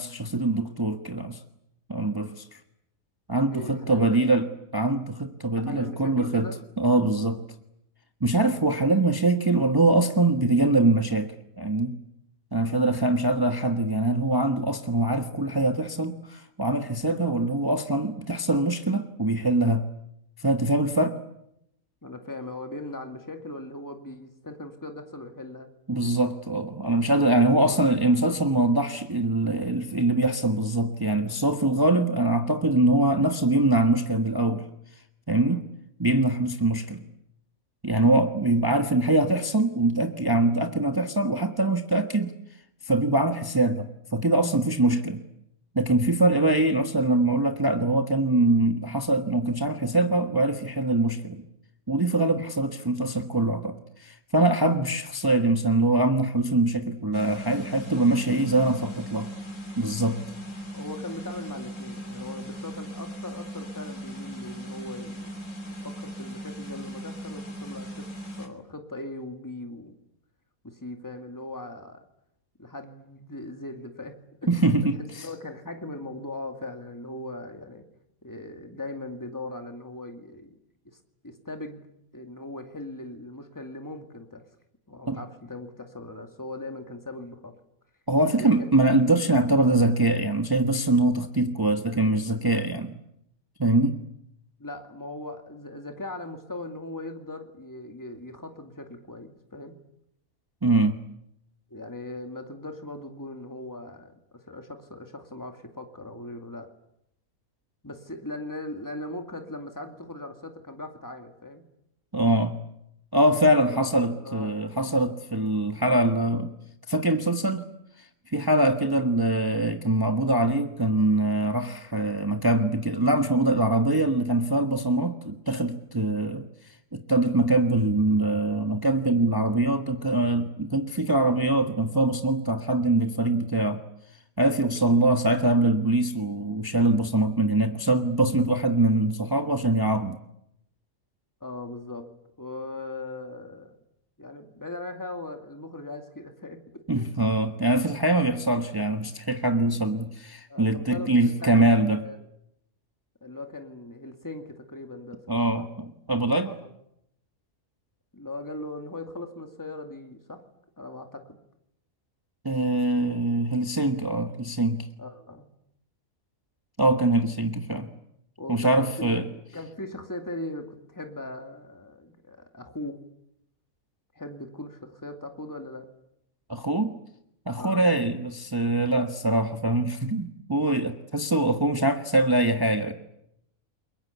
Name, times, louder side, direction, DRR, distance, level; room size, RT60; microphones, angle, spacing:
voice 1, 0.0-1.4 1.9-2.6 3.3-4.5 4.7-6.5 6.8-7.4 8.2-12.0 12.5-19.8 20.4-21.2 25.9-34.6 35.3-35.6 36.0-37.0 37.8-42.3 42.8-45.2 45.7-51.5 51.9-59.3 59.8-60.2 74.5-75.0 85.1-85.2 88.1-93.0 93.6-94.0 100.6-101.0 112.1-112.6 113.1-116.5 116.9-117.6 118.0-126.4 126.9-133.8 134.4-140.2 146.9-152.0 155.3-156.5 162.4-164.9 166.8-167.9 168.5-169.2 176.5-176.9 177.5-182.9, right 2 dB, 15° right, 6 dB, 1.3 m, -23 dB
voice 2, 3.5-4.2 5.6-6.6 7.1-7.4 12.5-12.8 22.0-25.7 27.3-27.8 35.4-35.6 60.7-65.3 65.8-68.1 68.4-69.9 70.6-72.1 72.6-74.7 75.2-77.9 78.2-80.5 81.2-81.8 82.1-84.4 84.9-87.5 88.4-88.8 94.6-99.8 101.7-106.7 107.8-111.6 113.4-114.6 131.0-131.3 141.4-142.1 142.4-143.8 144.2-147.1 150.5-152.2 153.2-155.2 155.6-155.7 156.2-156.6 158.1-160.4 160.8-161.4 165.0-165.5 168.4-169.3 169.5-173.0 174.1-175.9 177.6-177.8, left 2 dB, 15° left, 5 dB, 2.4 m, -39 dB
sound 1, 57.1-68.5, right 1 dB, 60° left, 3.5 m, -38 dB
29.5 x 22.5 x 8.3 m, 0.78 s
omnidirectional pair, 1.5 m